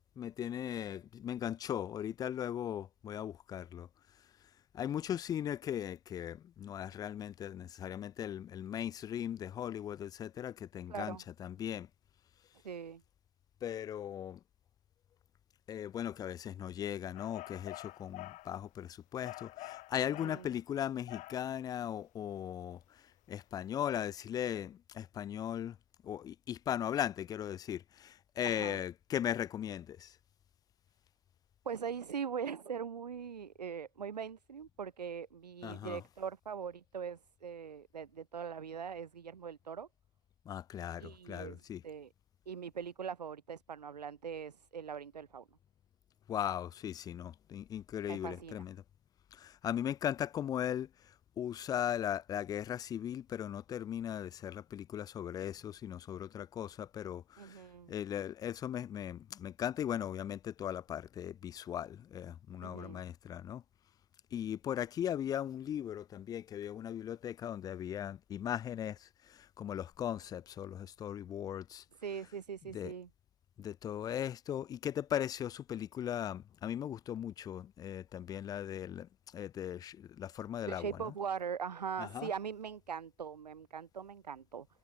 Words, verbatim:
Me tiene, me enganchó. Ahorita luego voy a buscarlo. Hay mucho cine que, que no es realmente necesariamente el, el mainstream de Hollywood, etcétera, que te Claro, engancha también. sí, Pero eh, bueno, que a veces no llega, ¿no? Que es hecho con bajo presupuesto. ¿Hay alguna sí. película mexicana o, o española, decirle español o hi- hispanohablante, quiero decir, Ajá. eh, que me recomiendes? Pues ahí sí voy a ser muy, eh, muy mainstream porque mi Ajá. director favorito es eh, de, de toda la vida es Guillermo del Toro Ah, claro, y claro, sí. este y mi película favorita hispanohablante es El laberinto del fauno. Wow, sí, sí, no. in- Me Increíble, fascina. tremendo. A mí me encanta cómo él usa la, la guerra civil, pero no termina de ser la película sobre eso, sino sobre otra cosa, pero Ujú, el- el- eso me, me- me encanta y bueno, obviamente toda la parte visual, eh, una obra ujú, maestra, ¿no? Y por aquí había un libro también, que había una biblioteca donde había imágenes como los concepts o los storyboards sí, sí, sí, sí, de, sí. de todo esto. ¿Y qué te pareció su película? A mí me gustó mucho eh, también la del, eh, de Sh- La forma del The agua, Shape of ¿no? Water, ajá, sí, Ajá. a mí me encantó, me encantó, me encantó.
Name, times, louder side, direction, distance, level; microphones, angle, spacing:
voice 1, 0.2-3.9 4.7-11.9 13.6-14.4 15.7-22.8 23.3-25.8 26.0-30.1 35.6-36.0 40.5-41.8 46.3-48.8 49.3-50.9 51.4-57.6 57.9-63.6 64.3-71.8 72.7-72.9 73.6-81.1 82.0-82.3, left 10 dB, 20° left, 0.4 m, -38 dB
voice 2, 10.9-11.2 12.6-13.0 20.1-20.6 28.4-28.8 31.6-39.9 41.0-42.1 42.5-45.5 48.1-48.6 57.4-57.9 62.6-63.0 72.0-73.1 80.6-84.7, right 7 dB, 85° right, 1.4 m, -41 dB
sound 1, 17.2-18.5 19.2-20.5 21.1-21.5, left 18 dB, 40° left, 1.9 m, -47 dB
hypercardioid pair, 105°, 20 cm